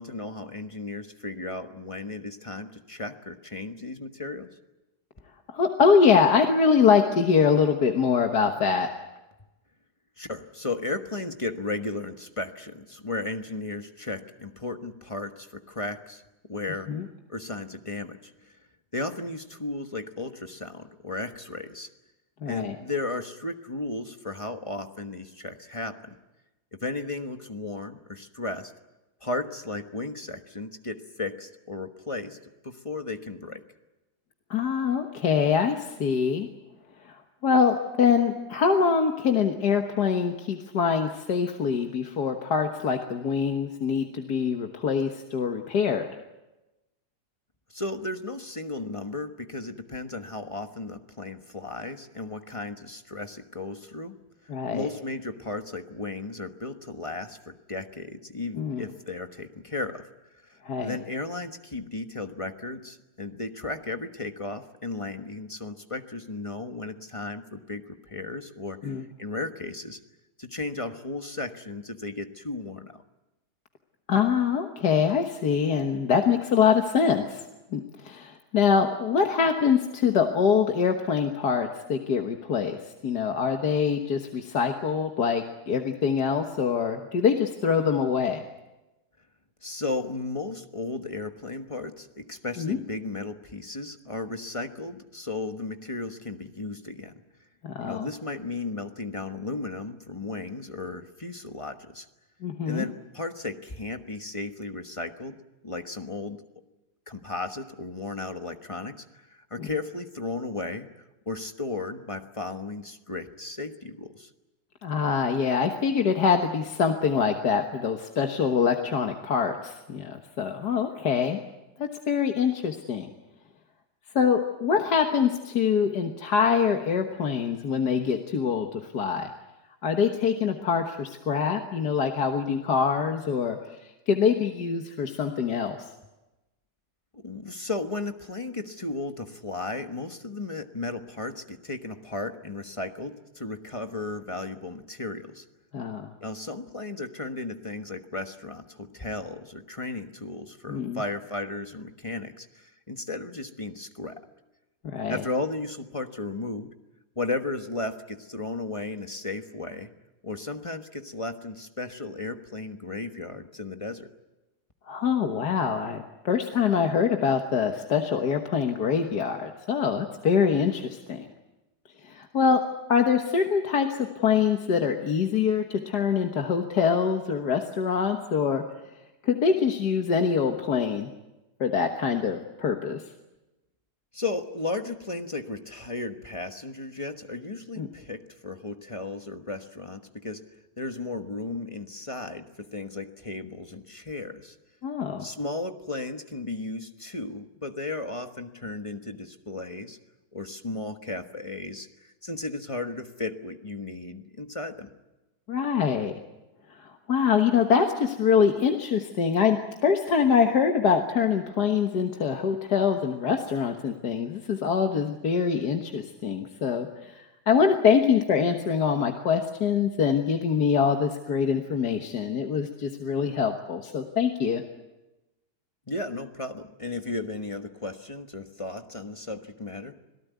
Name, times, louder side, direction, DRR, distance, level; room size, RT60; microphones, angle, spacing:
voice 1, 0.0-4.5 10.2-16.2 16.5-16.9 17.3-18.5 18.9-21.9 22.4-26.2 26.7-28.7 29.2-32.4 32.6-33.6 47.7-54.1 54.7-60.1 60.5-70.0 70.4-73.0 89.6-97.2 97.8-102.1 102.7-105.4 105.6-106.4 107.1-114.3 137.1-145.4 146.2-154.2 155.1-156.7 157.2-159.9 160.2-164.1 184.1-190.4 190.8-194.5 195.2-200.0 200.3-204.9 225.9-230.0, left 2 dB, 20° left, 7 dB, 1.2 m, -35 dB
voice 2, 5.5-8.9 16.9-17.1 22.4-22.8 34.5-36.5 37.0-37.2 37.4-46.1 54.5-54.9 58.6-58.8 60.7-61.0 68.8-69.0 74.1-77.4 77.7-82.8 83.0-88.4 92.6-92.8 97.6-98.1 102.4-102.9 109.6-109.7 114.8-121.4 121.8-123.1 124.2-129.3 129.8-133.8 134.1-135.8 145.7-146.1 150.7-151.0 154.8-155.2 164.9-171.3 172.0-172.6 172.9-178.6 179.2-181.1 181.6-183.0 187.8-187.9 194.8-195.3 205.5-206.1 206.8-224.6, left 6 dB, 80° left, 4 dB, 1.9 m, -24 dB
26.5 x 18.0 x 9.4 m, 1.0 s
omnidirectional pair, 1.7 m